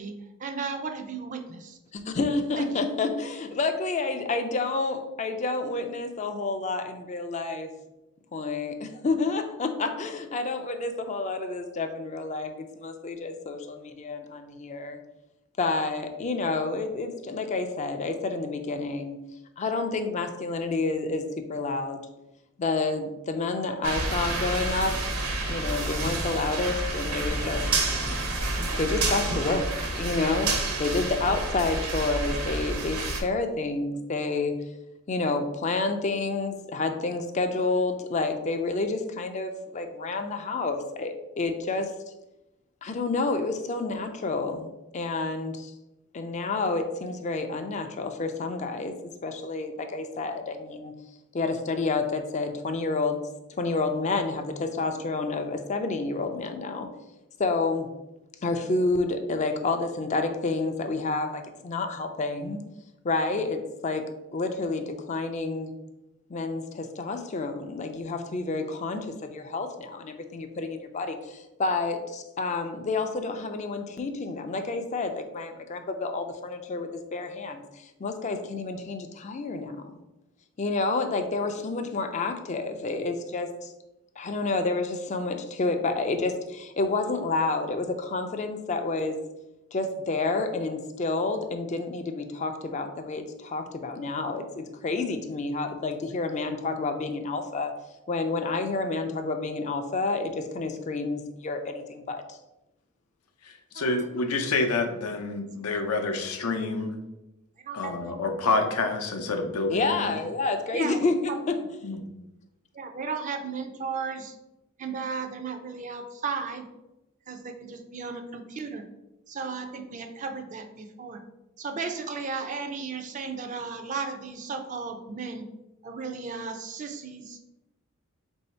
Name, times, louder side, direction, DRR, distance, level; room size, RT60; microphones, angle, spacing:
voice 1, 0.0-1.8 2.6-2.7 103.7-103.9 107.6-108.2 110.7-111.4 112.7-114.4 114.8-116.7 117.3-118.8 119.3-121.2 121.6-125.5 125.8-127.4, right 5 dB, 35° right, 5 dB, 0.4 m, -35 dB
voice 2, 1.9-7.7 8.3-15.0 15.6-19.2 19.6-22.0 22.6-25.2 25.5-28.0 28.8-34.6 35.1-41.9 42.8-45.7 46.1-48.9 49.2-50.9 51.3-53.3 53.6-56.9 57.4-57.9 58.4-62.6 63.0-65.7 66.3-80.0 80.6-83.7 84.2-89.2 89.7-97.7 98.1-102.4 109.7-111.6, left 3 dB, 30° left, 7 dB, 0.4 m, -29 dB
sound 1, 23.8-33.2, right 2 dB, 85° right, 1.2 m, -29 dB
voice 3, 103.4-106.9 107.7-110.2 111.8-112.0, left 3 dB, 85° left, 4 dB, 0.6 m, -28 dB
3.9 x 2.7 x 4.3 m, 0.96 s
head